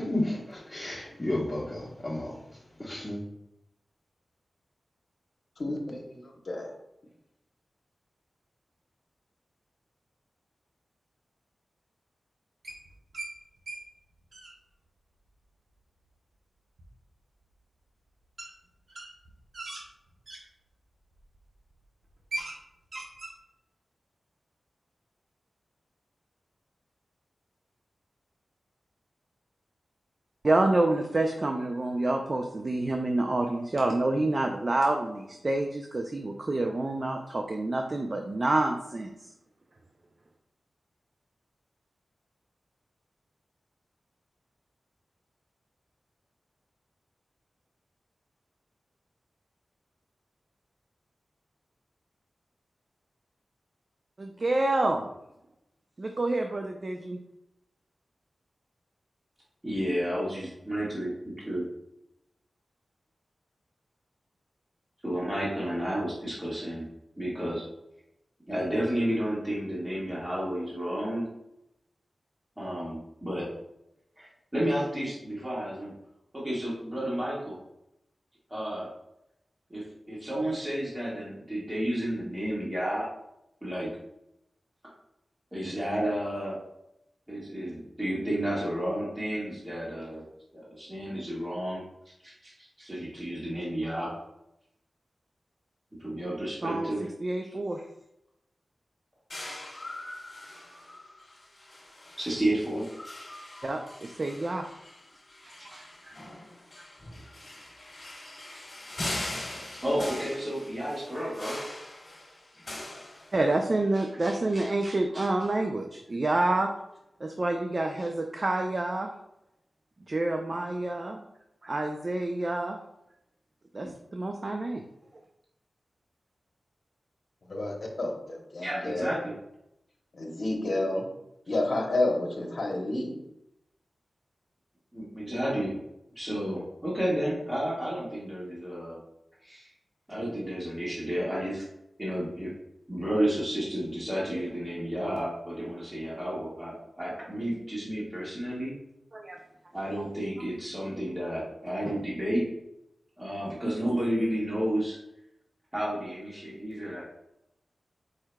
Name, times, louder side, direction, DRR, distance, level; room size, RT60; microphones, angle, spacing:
voice 1, 0.0-3.2, left 1 dB, 20° left, -7 dB, 1.0 m, -32 dB
voice 2, 5.6-6.7 127.5-129.1 130.1-131.1 131.5-133.2, left 2 dB, 65° left, 0 dB, 1.0 m, -30 dB
sound 1, 12.6-13.3 13.7-13.8 14.1-14.5 16.8-16.9 18.4-18.5 18.9-20.4 21.1-21.4 21.7-21.8 22.1-22.6 22.8-23.4, right 2 dB, 75° right, 0.9 m, -39 dB
voice 3, 30.4-39.3 54.2-55.1 56.0-57.2 96.6-96.9 97.2-97.8 103.6-104.7 105.4-106.1 113.3-116.7 117.2-119.1 120.1-121.2 121.6-122.8 123.7-124.8 149.1-149.4 151.9-152.0 153.9-154.0, right 2 dB, 45° right, 3 dB, 0.4 m, -28 dB
voice 4, 59.6-61.6 65.0-66.9 67.2-67.7 68.5-71.3 72.6-73.5 74.2-75.9 76.3-77.6 78.5-78.9 79.7-83.1 83.6-83.9 85.5-86.6 87.3-90.2 90.5-91.8 92.2-92.5 92.8-94.1 96.0-97.0 102.2-102.8 105.6-105.7 109.8-111.6 128.6-129.3 134.9-135.7 136.1-136.6 136.9-138.0 138.3-138.4 138.6-139.0 139.4-139.7 140.1-141.6 142.0-142.5 142.9-148.7 149.7-152.5 153.2-155.0 155.7-157.0, equal, 15° right, -6 dB, 1.5 m, -31 dB
sound 2, 99.3-113.8, left 1 dB, 45° left, 1.6 m, -42 dB
4.7 x 4.5 x 2.2 m, 0.84 s
wide cardioid pair, 75°, 0 cm